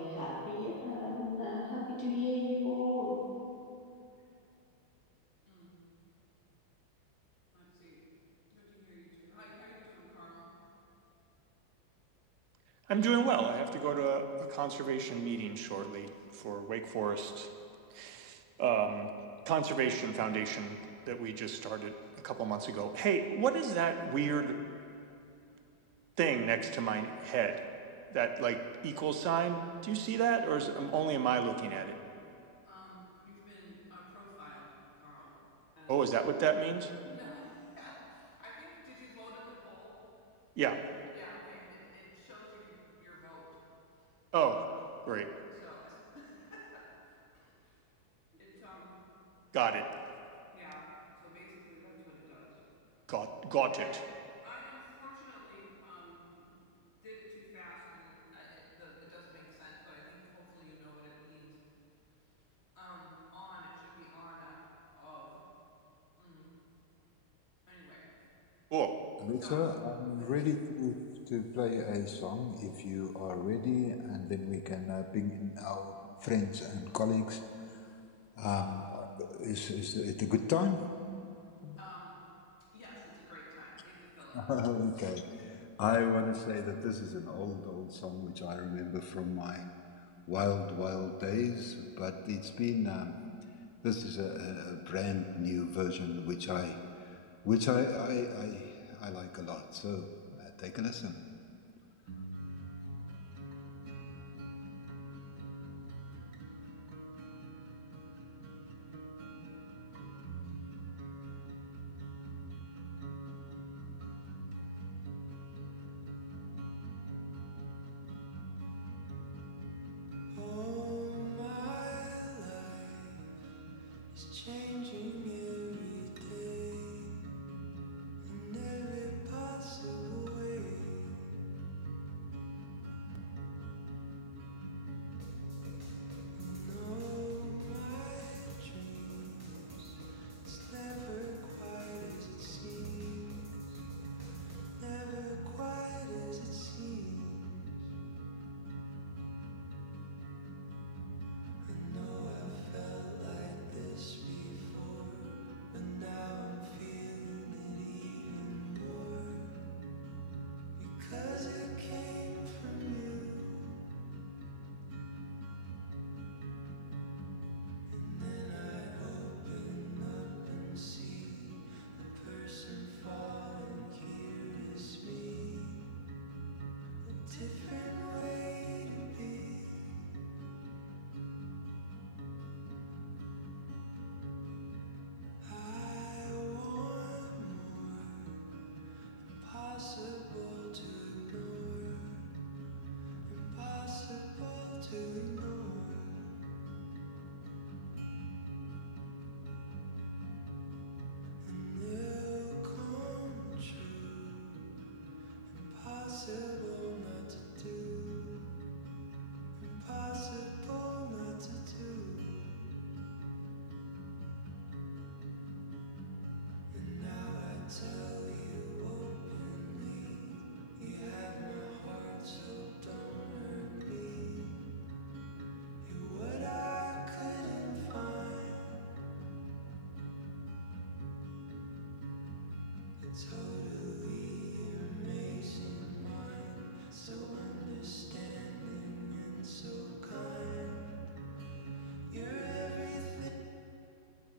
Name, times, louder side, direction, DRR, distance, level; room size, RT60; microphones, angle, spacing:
voice 1, 0.0-3.1, left 2 dB, 50° left, -7 dB, 3.6 m, -35 dB
voice 2, 5.4-5.8 7.5-8.0 8.5-10.4 32.6-34.6 34.9-35.3 35.7-36.0 37.0-40.0 40.7-43.4 44.4-44.6 45.5-46.8 47.3-47.8 48.4-49.0 50.5-50.8 51.2-52.6 53.7-53.9 54.4-56.5 57.0-61.6 62.7-64.6 64.9-65.4 66.2-66.5 67.7-68.0 69.3-69.6 70.2-70.5 78.5-78.7 81.8-82.1 82.7-84.4, left 1 dB, 30° left, -6 dB, 3.1 m, -52 dB
voice 3, 12.9-17.5 17.9-19.1 19.5-20.8 21.1-24.6 26.2-27.6 28.1-32.0 35.9-36.9 40.6-40.8 44.3-44.6 45.1-45.3 49.5-49.9 53.1-53.9 68.7-68.9, right 8 dB, 75° right, 9 dB, 0.7 m, -32 dB
voice 4, 69.2-77.4 78.4-80.8 81.6-81.8 84.3-89.7 90.0-93.2 93.8-97.2 97.4-101.2, left 7 dB, 70° left, 8 dB, 1.2 m, -35 dB
voice 5, 102.0-243.3, right 2 dB, 50° right, 2 dB, 1.6 m, -42 dB
sound 1, 135.2-144.7, right 1 dB, 10° right, 2.9 m, -53 dB
16.5 x 8.4 x 5.0 m, 2.7 s
omnidirectional pair, 2.2 m